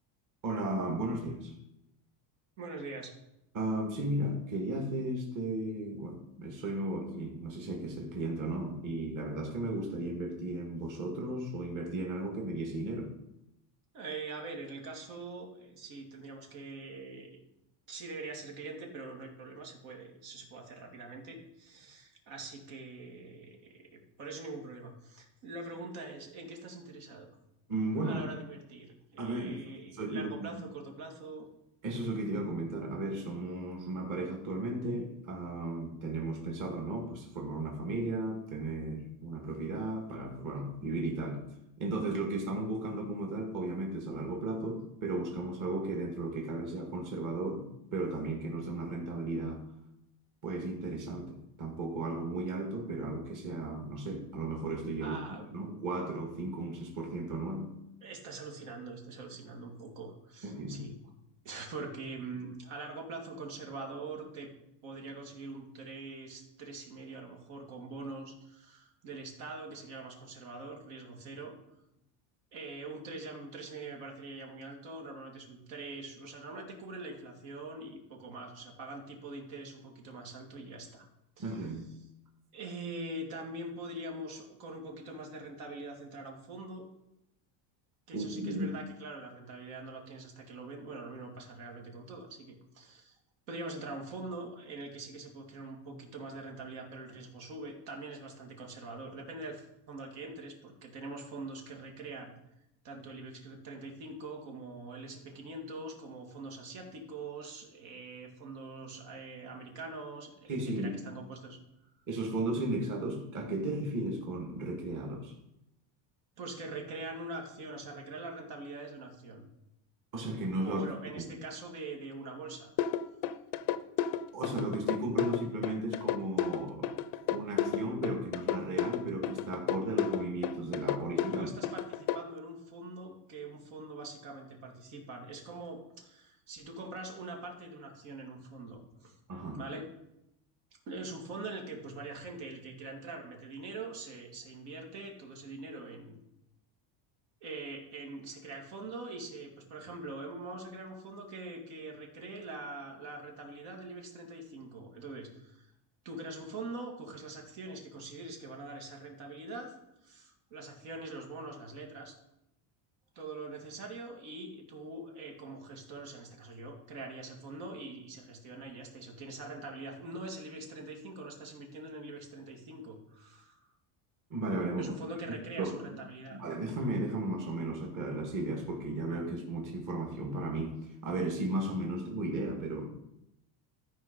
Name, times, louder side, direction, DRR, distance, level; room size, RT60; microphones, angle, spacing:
voice 1, 0.4-1.5 3.5-13.1 27.7-28.2 29.2-29.6 29.9-30.5 31.8-41.4 41.8-49.7 50.4-55.2 55.5-57.8 60.4-60.8 81.4-81.9 88.1-88.7 110.5-111.0 112.1-115.3 120.1-120.9 121.2-121.3 124.3-127.0 127.3-131.5 139.3-139.6 174.3-174.9 175.3-176.0 176.3-182.9, right 2 dB, 40° right, 1 dB, 1.8 m, -35 dB
voice 2, 2.6-3.2 13.9-17.4 17.9-27.3 28.0-31.5 55.0-55.7 58.0-61.0 61.4-64.5 64.8-71.6 72.5-81.1 81.4-81.6 82.5-86.8 88.1-93.2 93.5-102.3 102.8-111.6 116.4-119.5 120.6-122.7 131.3-139.1 139.5-139.9 140.9-146.2 147.4-155.7 156.0-159.7 160.0-162.1 163.2-173.6 174.8-176.4, right 3 dB, 70° right, 1 dB, 2.3 m, -43 dB
sound 1, 122.8-132.2, left 10 dB, 45° left, 0.5 m, -31 dB
13.0 x 4.7 x 5.1 m, 0.84 s
cardioid pair, 130°, 50 cm